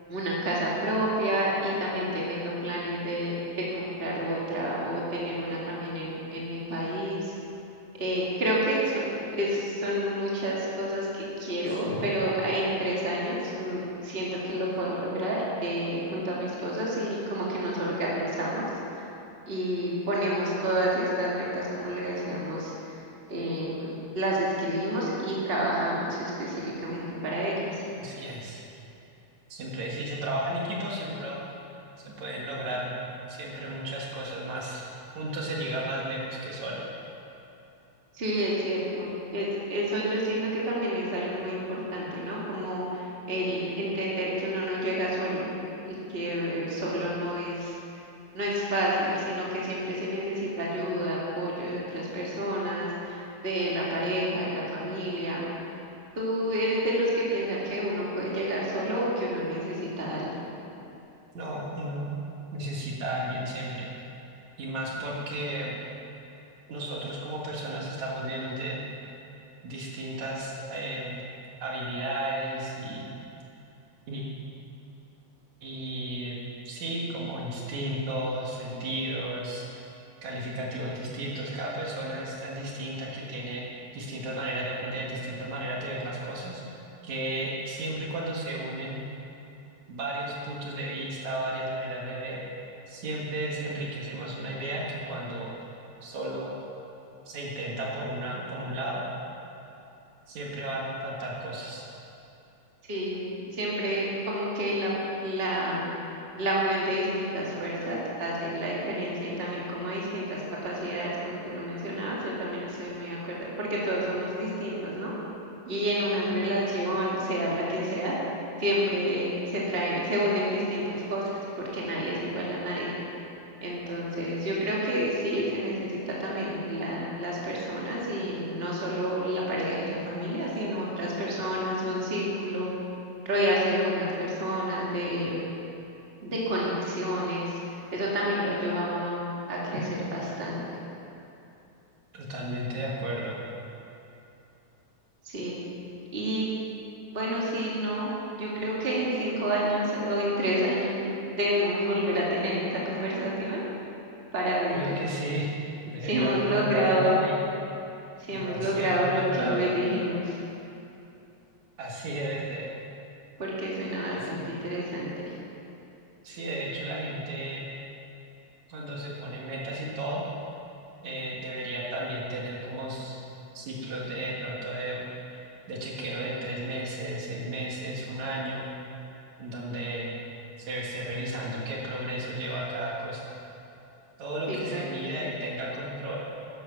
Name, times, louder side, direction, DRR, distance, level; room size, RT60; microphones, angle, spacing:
voice 1, 0.1-3.4 3.7-7.3 7.9-18.7 18.9-19.0 19.5-22.9 23.3-27.8 38.1-45.5 45.9-47.7 48.3-55.5 56.1-60.3 102.9-103.2 103.5-104.9 105.2-105.9 106.4-115.1 115.7-118.2 118.6-121.4 121.7-122.9 123.6-132.7 133.2-135.4 136.2-137.6 137.9-140.6 145.2-145.6 146.1-146.5 147.1-148.1 148.4-153.6 154.3-154.9 156.0-157.1 158.2-160.4 163.4-165.3 184.5-185.0, equal, 20° right, -5 dB, 2.3 m, -29 dB
voice 2, 11.7-12.1 28.0-28.6 29.5-31.4 32.1-32.9 33.3-34.8 35.1-36.9 61.3-62.2 62.5-63.9 64.6-65.8 66.7-69.1 69.6-71.2 71.6-73.0 74.1-74.2 75.6-76.4 76.6-79.8 80.2-86.6 87.0-89.0 89.9-92.4 92.9-95.5 96.0-96.5 97.3-99.0 100.3-101.8 142.1-143.4 154.7-155.6 155.9-157.4 158.3-159.7 161.8-162.7 164.1-164.4 166.2-167.6 168.7-170.2 171.0-173.2 173.5-175.0 175.3-175.4 175.7-178.7 179.4-180.2 180.6-183.2 184.2-186.2, right 1 dB, 70° right, -3 dB, 3.1 m, -33 dB
13.0 x 10.5 x 6.1 m, 2.8 s
omnidirectional pair, 3.4 m